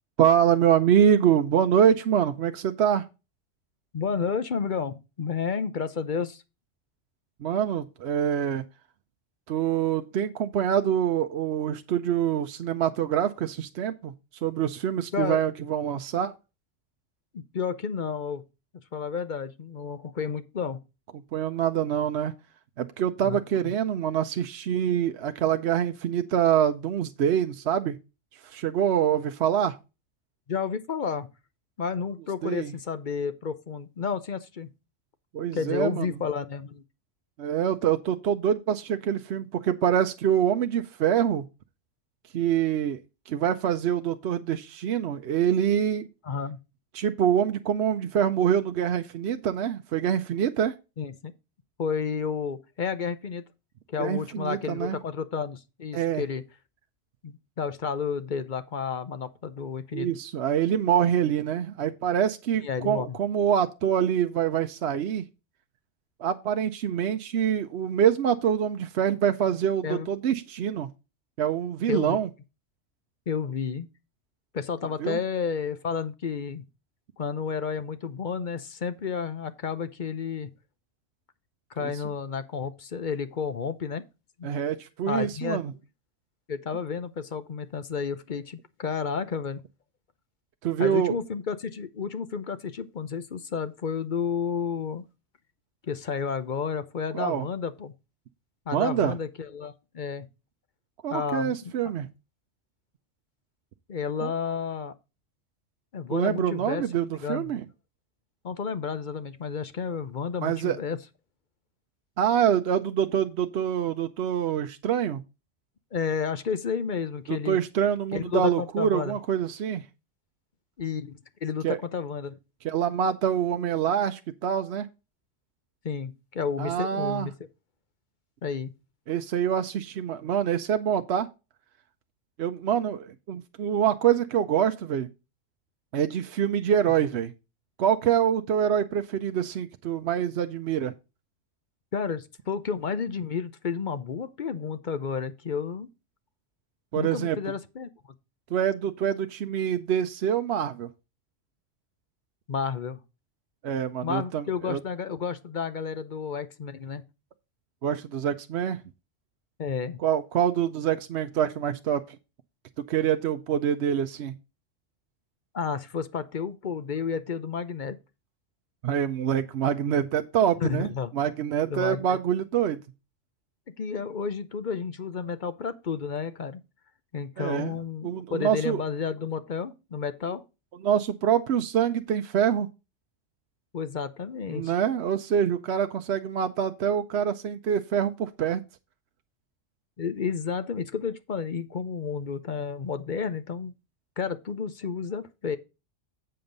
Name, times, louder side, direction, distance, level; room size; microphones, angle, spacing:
voice 1, 0.2-3.1 7.4-8.6 9.5-14.1 14.4-16.3 21.1-22.3 22.8-28.0 28.4-29.8 32.4-32.7 35.3-36.2 37.4-41.5 42.3-43.0 43.3-46.1 46.9-50.7 54.0-55.0 55.9-56.2 59.9-65.2 66.2-70.9 71.4-72.3 75.0-75.2 81.8-81.9 84.4-85.7 90.6-91.2 97.1-97.4 98.7-99.2 101.0-102.1 104.2-104.3 106.1-107.6 110.4-110.8 112.2-115.2 117.3-119.8 121.6-121.8 122.6-124.9 126.6-127.3 129.1-131.3 132.4-135.1 135.9-137.3 137.8-141.0 146.9-147.4 148.5-150.9 153.6-154.8 157.8-158.8 160.0-162.2 162.9-164.3 168.8-172.8 177.4-177.7 178.0-178.8 180.8-182.7 184.5-188.6, right 9 dB, 65° right, 0.9 m, -25 dB
voice 2, 3.9-6.4 15.1-15.4 17.3-18.4 18.9-20.8 23.2-23.4 30.5-31.3 31.8-34.7 35.5-36.8 46.2-46.6 51.0-51.3 51.8-53.4 53.9-56.4 57.2-60.1 62.6-63.2 69.8-70.1 71.9-72.2 73.3-73.9 74.5-76.6 77.2-80.5 81.7-84.0 84.4-84.5 85.1-85.6 86.5-89.6 90.8-95.0 95.9-97.9 98.7-100.3 101.1-101.6 103.9-104.9 105.9-107.6 108.4-111.0 115.9-117.6 118.1-119.2 120.8-122.4 125.8-127.3 128.4-128.7 141.9-145.9 146.9-147.9 152.5-153.0 154.0-157.0 159.6-160.0 165.5-168.0 170.6-171.1 171.7-172.2 173.8-176.6 177.1-180.4 183.7-184.7 190.0-193.7 194.2-195.6, left 6 dB, 45° left, 0.8 m, -31 dB
7.8 x 7.0 x 3.8 m
omnidirectional pair, 1.3 m